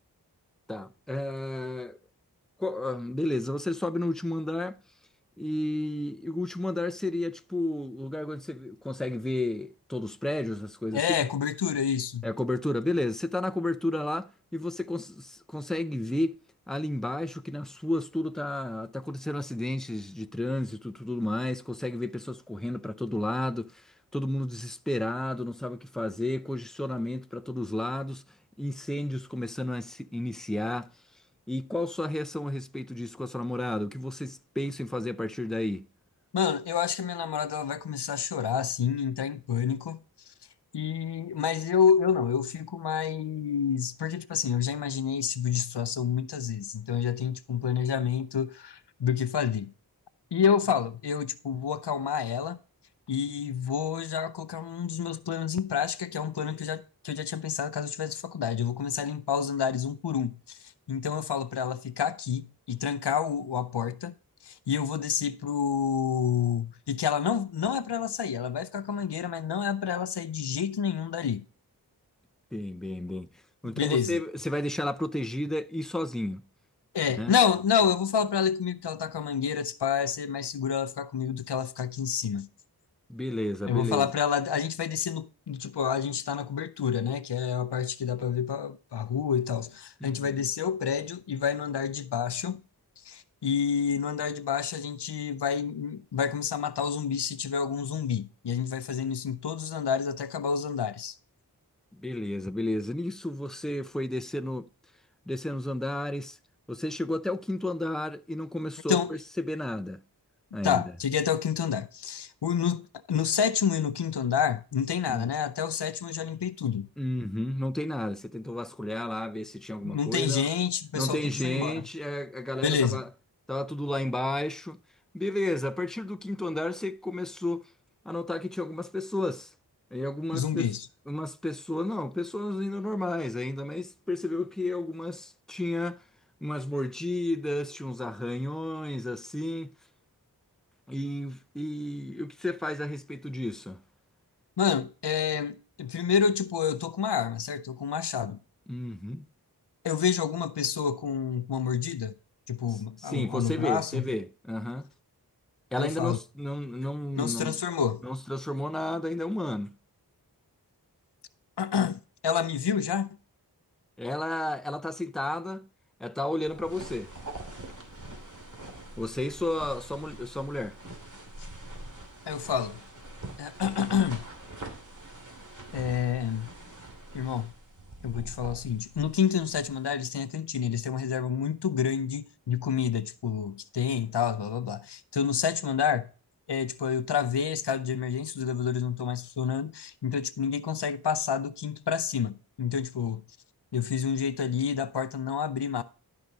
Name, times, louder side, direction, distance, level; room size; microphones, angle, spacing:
voice 1, 0.7-2.0 2.6-4.8 5.4-11.3 12.2-16.4 16.7-28.2 28.6-30.9 31.5-35.9 72.5-73.3 73.6-76.4 77.2-77.3 83.1-84.1 90.0-90.5 102.0-104.7 105.3-106.4 106.7-110.0 110.5-110.8 115.1-115.3 117.0-120.5 120.9-123.1 123.5-124.8 125.1-127.7 128.0-129.5 129.9-130.7 131.1-136.0 136.4-139.7 140.9-143.8 148.7-149.3 152.7-154.9 155.7-157.6 158.0-159.7 164.0-165.7 166.0-167.1 169.0-170.8, left 1 dB, ahead, 0.6 m, -32 dB
voice 2, 10.9-12.2 36.3-40.0 40.7-49.7 50.3-52.6 53.1-60.6 60.9-64.1 64.4-71.4 73.6-74.2 76.9-82.5 83.7-92.6 93.0-101.1 108.9-109.1 110.6-116.9 119.8-121.8 122.6-123.0 130.3-130.9 144.6-148.4 149.8-152.1 152.5-154.1 155.8-156.2 157.1-158.0 161.6-163.2 172.3-172.8 173.4-174.3 175.7-176.5 177.1-177.5 178.0-186.1 186.5-193.2 193.7-195.8, left 7 dB, 90° left, 0.6 m, -28 dB
sound 1, 166.5-179.8, right 1 dB, 50° right, 2.6 m, -44 dB
12.0 x 4.9 x 4.0 m
wide cardioid pair, 50°, 39 cm